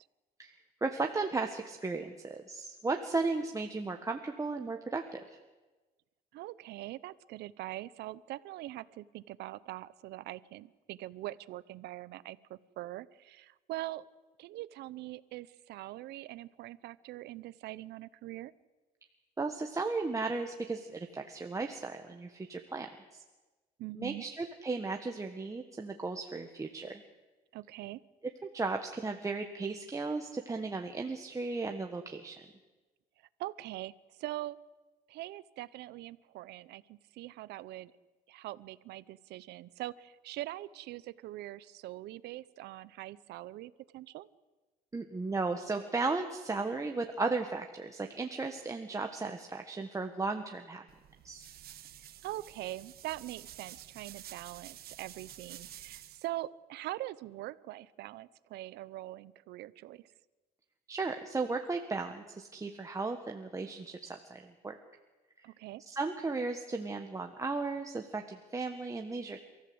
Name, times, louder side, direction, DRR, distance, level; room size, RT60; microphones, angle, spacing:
voice 1, 0.8-5.4 19.4-23.2 23.9-27.0 28.4-32.4 44.9-50.8 51.2-51.4 60.9-64.7 65.9-69.4, right 3 dB, 20° right, 4 dB, 1.4 m, -35 dB
voice 2, 6.3-14.1 14.4-18.5 23.8-24.2 27.5-28.0 33.4-34.6 35.1-37.9 38.3-44.3 51.9-60.0 65.4-65.8, right 16 dB, 80° right, 18 dB, 0.8 m, -43 dB
sound 1, 50.9-56.3, right 12 dB, 65° right, 1.5 m, -50 dB
30.0 x 14.5 x 8.0 m, 1.2 s
cardioid pair, 110°, 17 cm